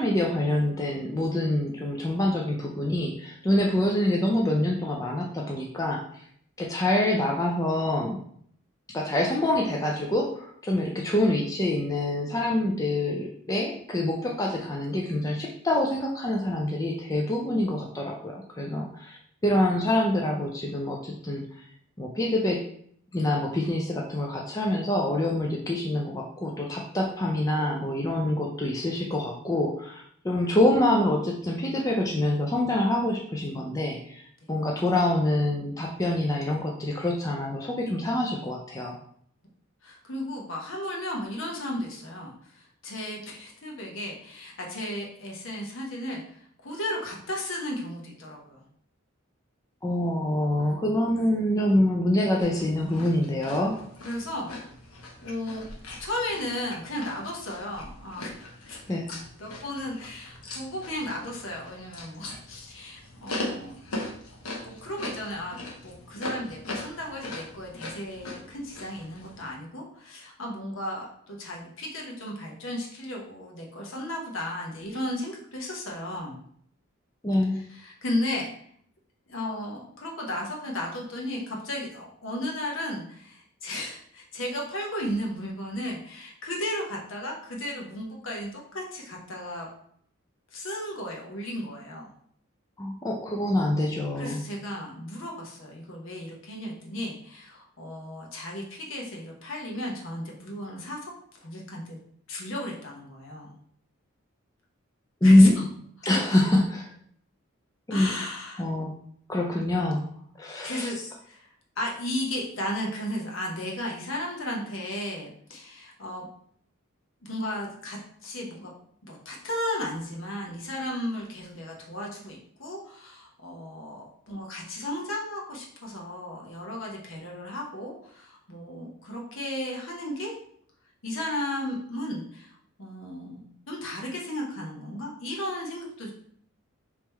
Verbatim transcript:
미디어 관련된 모든 좀 전반적인 부분이 눈에 보여지는 게 너무 몇 년 동안 많았다 보니까 이렇게 잘 나가서 그러니까 잘 성공이 돼 가지고 좀 이렇게 좋은 위치에 있는 사람들의 그 목표까지 가는 게 굉장히 쉽다고 생각하는 사람들이 대부분인 것 같더라고요. 그래서 그런 사람들하고 지금 어쨌든 뭐 피드백이나 뭐 비즈니스 같은 걸 같이 하면서 어려움을 느끼시는 것 같고 또 답답함이나 뭐 이런 것도 있으실 것 같고 좀 좋은 마음으로 어쨌든 피드백을 주면서 성장을 하고 싶으신 건데 뭔가 돌아오는 답변이나 이런 것들이 그렇지 않아서 속이 좀 상하실 것 같아요. 그리고 막 하물며 막 이런 사람도 있어요. 제 피드백에 아 제 에스엔에스 사진을 고대로 갖다 쓰는 경우도 있더라고요. 어 그거는 좀 문제가 될 수 있는 부분인데요. 그래서 어 처음에는 그냥 놔뒀어요. 아 네. 몇 번은 보고 그냥 놔뒀어요. 왜냐면 뭐 어 뭐 그런 거 있잖아요. 아 뭐 그 사람이 내 거 산다고 해서 내 거에 대세에 큰 지장이 있는 것도 아니고 아 뭔가 또 자기 피드를 좀 발전시키려고 '내 걸 썼나 보다.' 인제 이런 생각도 했었어요. 네. 근데 어 그러고 나서 그냥 놔뒀더니 갑자기 어 어느 날은 제 제가 팔고 있는 물건을 그대로 갖다가 그대로 문구까지 똑같이 갖다가 쓴 거예요. 올린 거예요. 어 그거는 안 그래서 되죠. 제가 물어봤어요. "이걸 왜 이렇게 했냐." 했더니 어 자기 피드에서 이걸 팔리면 저한테 물건을 사서 고객한테 주려고 그랬다는 거예요. 그래서 음? 음 어 그렇군요. 그래서 아 이게 나는 그런 생각했어. '아 내가 이 사람들한테 어 뭔가 같이 뭔가 뭐 파트너는 아니지만 이 사람을 계속 내가 도와주고 있고 어 뭔가 같이 성장하고 싶어서 여러 가지 배려를 하고 뭐 그렇게 하는 게 이 사람은 어 좀 다르게 생각하는 건가?' 이런 생각도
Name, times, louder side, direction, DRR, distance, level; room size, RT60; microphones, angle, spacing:
voice 1, 0.0-6.1 6.6-8.2 8.9-19.2 19.4-21.4 22.0-22.6 23.1-34.2 34.5-39.0 49.8-53.8 58.9-59.1 77.2-77.6 92.8-94.4 105.2-105.5 106.0-106.8 107.9-108.1 108.6-108.9 109.3-110.0 110.4-110.9, left 1 dB, 15° left, 0 dB, 0.4 m, -25 dB
voice 2, 39.8-48.6 54.0-54.5 55.2-55.7 56.0-58.3 58.6-58.8 59.4-63.7 64.6-76.4 77.6-78.5 79.3-89.7 90.5-92.1 94.2-101.1 101.4-102.0 102.3-103.5 105.2-105.7 107.9-108.6 110.6-111.0 111.2-111.5 111.8-116.3 117.2-118.7 119.0-130.3 131.0-136.1, left 1 dB, 65° left, -1 dB, 1.0 m, -35 dB
Eating Carrot, 52.4-69.5, left 2 dB, 90° left, 1.0 m, -40 dB
3.6 x 3.0 x 4.4 m, 0.63 s
head